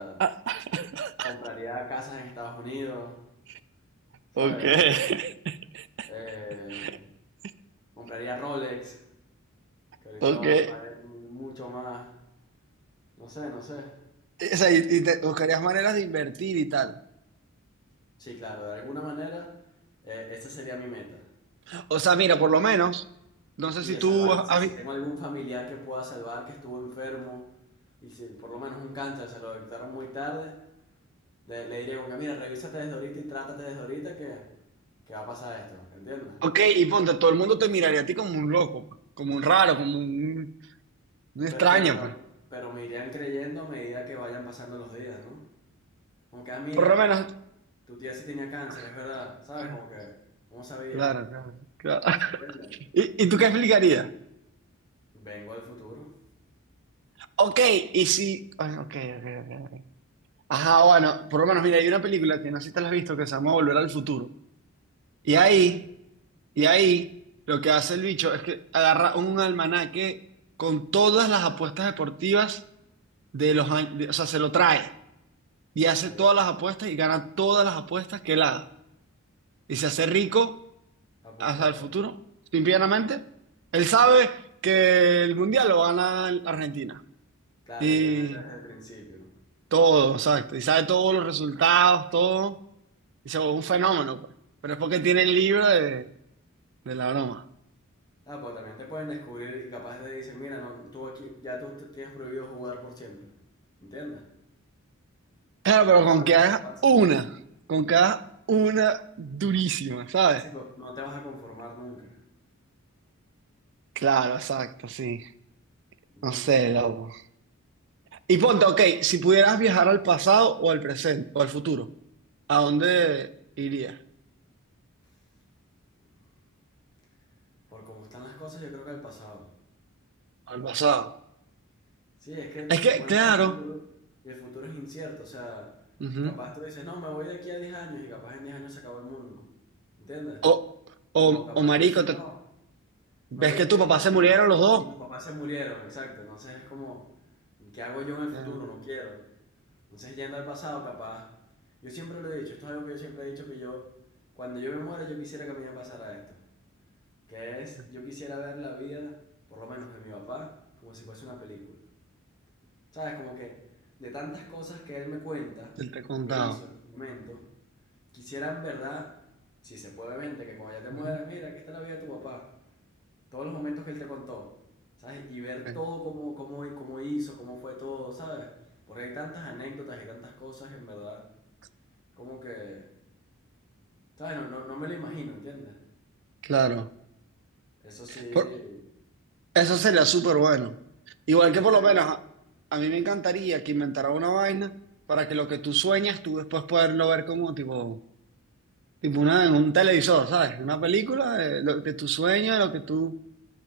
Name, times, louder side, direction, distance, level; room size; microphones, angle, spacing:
voice 1, 0.2-1.3 4.4-6.1 6.7-6.9 10.2-10.7 14.4-17.0 21.7-23.0 23.6-24.7 36.4-38.8 39.2-40.5 41.4-42.0 46.8-47.3 49.6-49.7 50.9-51.5 51.8-52.4 52.9-54.1 57.4-59.8 60.5-64.3 65.3-65.8 66.6-67.1 67.5-70.2 70.6-72.6 73.3-74.9 75.8-78.6 79.7-80.5 81.4-82.1 82.5-83.2 83.7-87.0 87.8-88.4 89.7-92.6 93.3-94.2 94.6-96.1 96.9-97.4 105.6-107.3 107.7-108.2 108.5-110.5 114.0-115.3 116.2-117.2 118.3-121.9 122.5-123.3 123.6-123.9 130.5-131.1 132.7-133.6 136.0-136.4 140.4-140.6 141.1-142.2 143.3-144.9 148.3-148.5 165.8-166.6 171.0-171.2 186.4-186.9 188.3-188.5 189.5-190.7 191.3-192.2 192.7-194.7 195.1-198.0 199.0-203.2, right 6 dB, 55° right, 0.3 m, -23 dB
voice 2, 1.2-3.2 4.3-4.8 6.1-7.1 8.0-9.0 10.0-12.2 13.2-14.0 18.2-19.6 20.0-21.3 23.8-27.5 28.0-30.7 31.4-34.5 35.1-36.4 41.5-42.1 42.5-45.5 46.3-47.0 47.9-50.1 50.5-51.1 52.4-52.7 55.1-56.1 65.5-65.7 76.0-76.2 81.2-81.9 87.7-89.3 98.3-103.3 103.8-104.3 106.0-106.3 106.6-106.7 110.5-112.2 116.2-116.5 127.7-129.5 132.2-133.8 134.2-135.8 136.2-139.5 140.0-140.4 141.1-142.4 143.3-144.2 144.7-147.1 147.6-149.2 149.9-151.3 151.8-153.9 154.3-156.4 157.3-159.2 159.5-161.8 162.9-163.6 164.0-165.8 166.3-167.5 168.1-169.2 169.6-172.5 173.3-174.6 175.0-178.6 178.9-181.3 182.2-182.9 184.2-185.8 187.8-188.8 191.5-192.0, left 1 dB, 20° left, 1.6 m, -38 dB
10.5 x 3.8 x 6.8 m
head